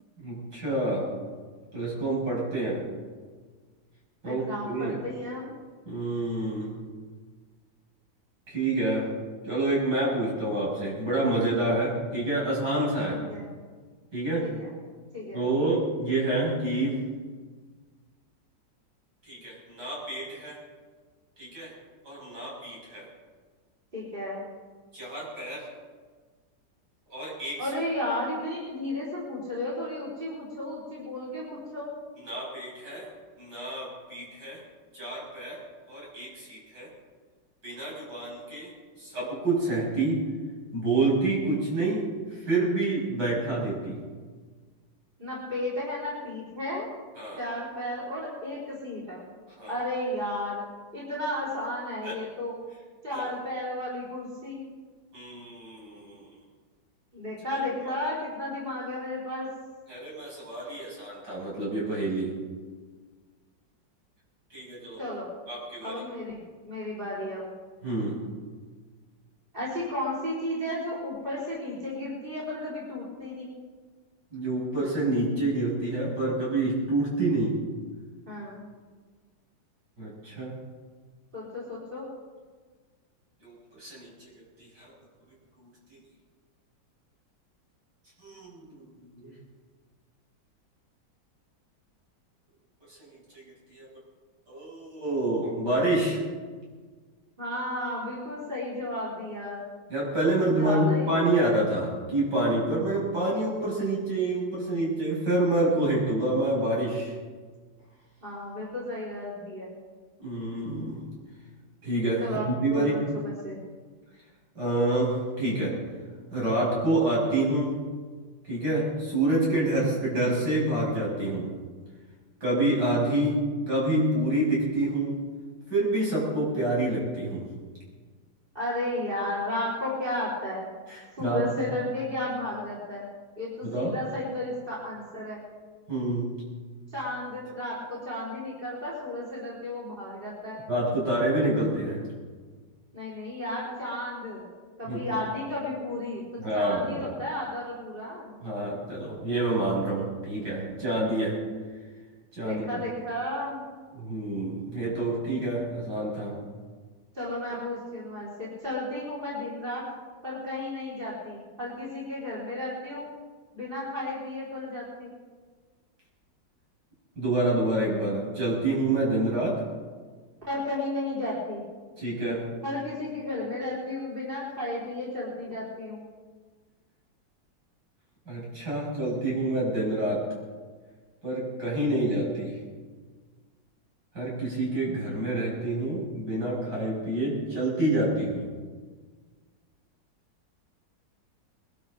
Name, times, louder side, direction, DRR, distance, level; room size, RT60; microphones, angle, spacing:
voice 1, 0.2-1.1 1.7-2.8 4.2-5.0 5.9-6.8 8.5-9.1 9.4-13.2 14.1-14.5 15.3-17.0 19.3-20.6 21.4-21.7 22.0-23.1 24.9-25.7 27.1-27.6 32.3-33.1 33.4-34.6 34.9-35.6 35.9-36.9 37.6-38.7 39.0-40.3 40.7-44.0 47.2-47.4 49.6-49.7 52.0-52.1 53.1-53.3 55.1-56.3 59.9-62.4 64.5-65.0 65.5-65.9 67.8-68.2 74.3-77.6 80.0-80.5 83.4-84.3 84.8-84.9 88.2-88.7 89.0-89.3 92.9-93.0 93.7-93.9 94.5-96.2 99.9-107.1 110.2-111.0 111.8-113.1 114.6-115.8 116.3-117.8 118.4-121.5 122.4-125.2 125.7-127.5 130.9-131.5 133.6-134.0 135.9-136.4 140.7-142.0 144.9-145.2 146.4-147.1 148.4-151.4 152.3-152.8 153.9-156.4 167.2-169.6 172.0-172.6 178.3-180.3 181.2-182.6 184.1-188.4, right 2 dB, 60° right, -5 dB, 6.9 m, -28 dB
voice 2, 4.2-5.6 13.1-13.5 14.4-14.7 15.1-15.5 23.9-24.4 27.6-31.9 45.2-46.9 47.4-49.2 49.7-50.6 50.9-52.5 53.0-54.6 57.1-59.5 65.0-65.4 65.8-67.5 69.5-73.5 78.3-78.7 81.3-82.1 97.4-99.6 100.4-101.1 108.2-109.7 112.2-113.6 128.5-130.7 131.2-133.1 133.4-135.4 136.9-140.6 142.9-144.5 144.8-148.3 152.4-153.6 157.1-159.8 160.2-163.1 163.5-165.1 170.5-171.6 172.6-176.0, left 1 dB, 25° right, -5 dB, 4.1 m, -33 dB
22.0 x 12.0 x 5.0 m, 1.5 s
omnidirectional pair, 2.1 m